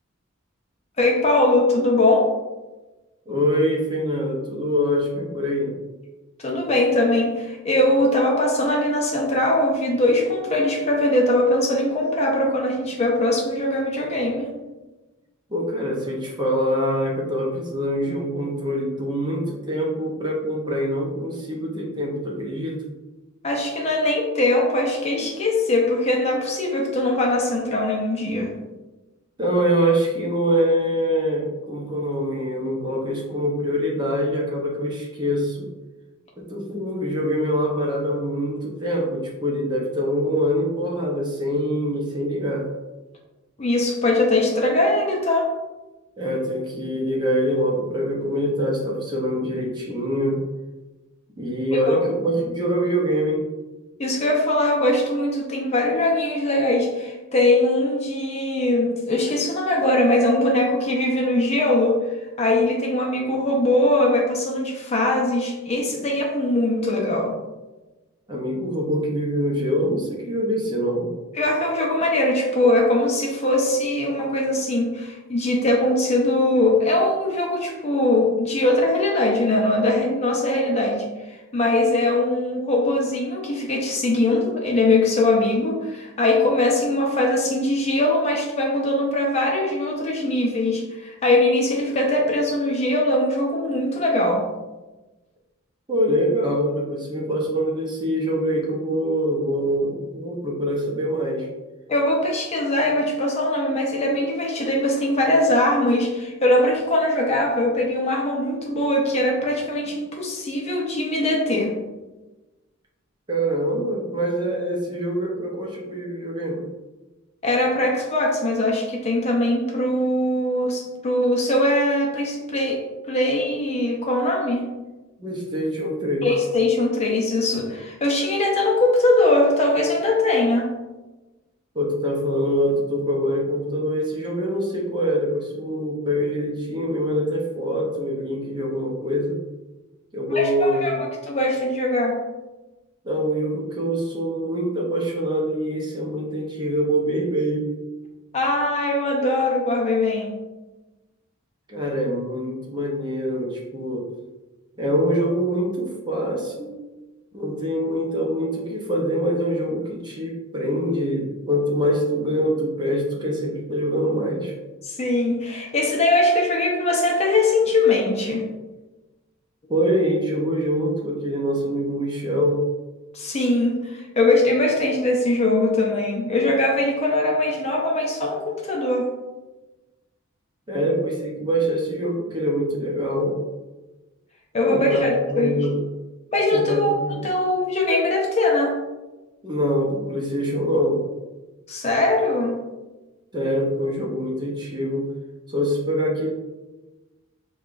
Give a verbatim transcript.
Oi, Paulo, tudo bom? Oi, Fernanda, tudo ótimo e por aí? Tudo bem também. Eu tava passando ali na central, eu vi dois controles para vender. Tava pensando em comprar para quando a gente estiver próximo jogar videogame. Pô, cara, se eu te falar que eu tava precisando de um controle, tô muito tempo pra comprar e não consigo ter tempo, tu acredita? Acho que não é nem tempo, acho que é esquecer, porque não é possível que tu não vá na central nenhum dia. Então, eu acho que não é, como que é o nome? Eu não coloco isso como prioridade, acaba que eu esqueço. Eu tô com o videogame lá parado há muito tempo, tipo, ele deve ter um ano e porrada, sem, sem ligar. E isso pode até estragar ele, tá? É, eu tenho que ligar ele logo pra ver como ele tá, se tá funcionando direitinho. E olha que eu Eu- gosto de jogar videogame, hein? Isso que eu ia falar, eu gosto muito. Tem vários joguinhos legais. Tem um de. Eu esqueci o nome agora, mas é um boneco que vive no gelo. Aí ele tem um amigo robô, vai passando de fases. Esse daí é muito legal. Amigo robô que vive no gelo, não sei que jogo é esse, não. Pior que é um jogo maneiro, tipo, é como se fosse uma coisa assim, de ter acontecido. É um jogo, tipo, de outra realidade, né? Não é da re- nossa realidade. Mas é um robozinho que fica te seguindo, ele é meio que seu amigo. Aí começa em uma fase assim de gelo, mas tu vai mudando pra vários outros níveis. Aí no início ele fica até preso no gelo, é um jogo muito legal. Pô, legal. Depois você me passa o nome desse jogo aí que eu vou, vou, vou procurar saber mais. Eu vou pesquisar e vou te passar o nome, mas ele é bem divertido. Aí você tem várias armas. Eu lembro que quando eu jogava, eu peguei uma arma muito boa que era praticamente impossível de me deter. Caramba, mas é, esse jogo é pra qual tipo de videogame? Era pro Xbox, mas eu acho que tem também pro, pro seu é Play, Play, Play- qual é o nome? PlayStation três. PlayStation três, isso. Eu tinha ele até no computador, talvez eu ainda tenha. Pô, tu tá falando, tu tocou agora em computador. Esse jogo eu não sei qual é. Depois tu pega direitinho, me manda até foto, me link de alguma coisa. Que eu Mas qual é o vou. jogo que tu gosta de jogar? É um jogo que eu sou muito apaixonado e esse é muito antigo, é o Bomberman. Ah, eu adoro o Bomberman. Cara, é muito maneiro. Tipo, é um jogo muito fácil, não tem muita, muito o que fazer, mas é um jogo que te prende. Quanto mais tu ganha, tu perde, tu quer sempre estar jogando mais. Sim. Esse daí eu acho que eu joguei com você até recentemente. Foi, a gente jogou junto com aquele nosso amigo Michel. Sim, eu gostei bastante desse jogo também. Eu jogava ele quando eu era mais nova, mas só no computador. É, depois tem que baixar esse jogo, porque ele é muito legal. Eu vou Ele tá baixar depois. com. Mas no Ele teu, tá no com. teu videogame deve ter, né? Não, do PlayStation não. Sério? Sério, porque é um jogo muito antigo. Só se pegar aqui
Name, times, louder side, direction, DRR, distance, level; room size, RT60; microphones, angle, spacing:
voice 1, 1.0-2.3 6.4-14.5 23.4-28.5 43.6-45.5 51.9-52.0 54.0-62.0 62.4-67.3 71.3-94.5 101.9-111.7 117.4-122.8 123.1-124.7 126.2-130.7 140.3-142.2 148.3-150.4 164.8-168.4 173.1-179.1 184.5-185.5 186.3-188.8 191.7-192.5, left 1 dB, 30° left, 0 dB, 0.5 m, -21 dB
voice 2, 3.3-5.8 15.5-22.8 29.4-35.7 36.4-42.7 46.2-50.4 51.4-53.4 68.3-71.1 95.9-101.5 113.3-116.6 125.2-126.3 131.7-139.4 140.1-141.0 143.0-147.7 151.7-154.1 154.8-156.7 157.3-164.5 169.7-172.6 180.7-183.4 184.7-185.0 185.3-185.8 186.5-187.3 189.4-191.0 193.3-195.1 195.5-196.3, equal, 20° right, -2 dB, 0.7 m, -24 dB
6.3 x 2.3 x 2.5 m, 1.1 s
head